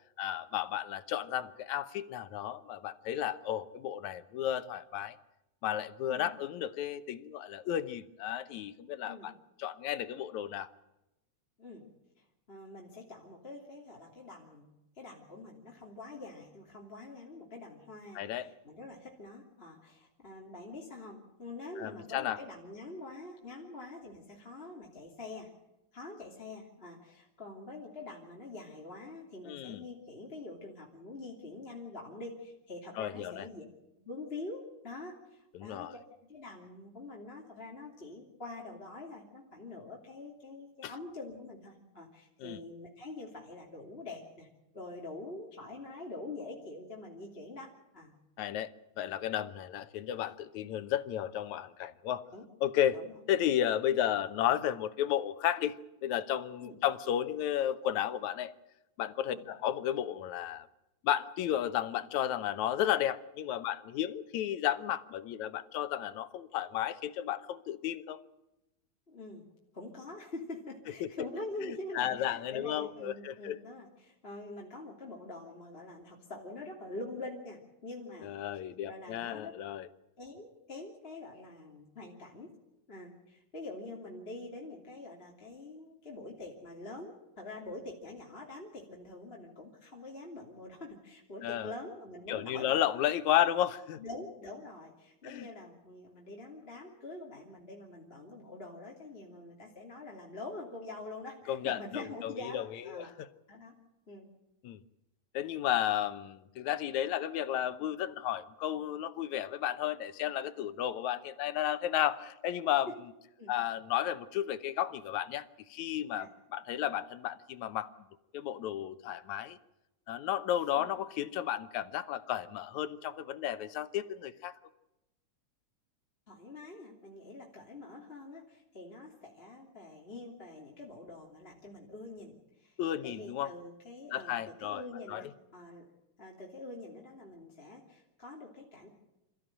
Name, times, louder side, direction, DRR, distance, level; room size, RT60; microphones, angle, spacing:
voice 1, 0.2-5.2 5.6-9.3 9.6-10.7 18.2-18.5 21.8-22.4 29.5-29.8 33.0-33.5 35.5-35.9 40.8-40.9 42.4-42.6 48.4-52.3 52.6-53.0 53.3-55.8 56.0-58.5 59.0-60.7 61.0-68.2 71.0-71.1 71.9-73.6 78.2-79.9 91.4-91.7 92.3-94.0 95.2-95.5 101.5-102.6 102.9-103.3 104.6-104.8 105.3-112.9 113.5-117.9 118.3-119.6 120.1-124.5 132.8-133.5 134.1-134.8 135.1-135.2, left 11 dB, 75° left, 13 dB, 2.2 m, -33 dB
voice 2, 12.2-14.7 14.9-25.5 25.9-33.6 34.0-36.0 36.3-44.5 44.7-48.1 52.3-52.4 52.9-53.2 56.6-56.8 59.3-59.4 69.1-69.4 69.7-78.3 78.8-79.6 80.2-82.5 82.9-92.8 94.0-103.1 103.5-103.7 104.1-104.3 113.4-113.5 116.2-116.3 120.8-120.9 126.3-135.9 136.2-138.9, left 2 dB, 20° left, -2 dB, 2.9 m, -45 dB
27.5 x 14.5 x 9.0 m, 0.92 s
omnidirectional pair, 3.4 m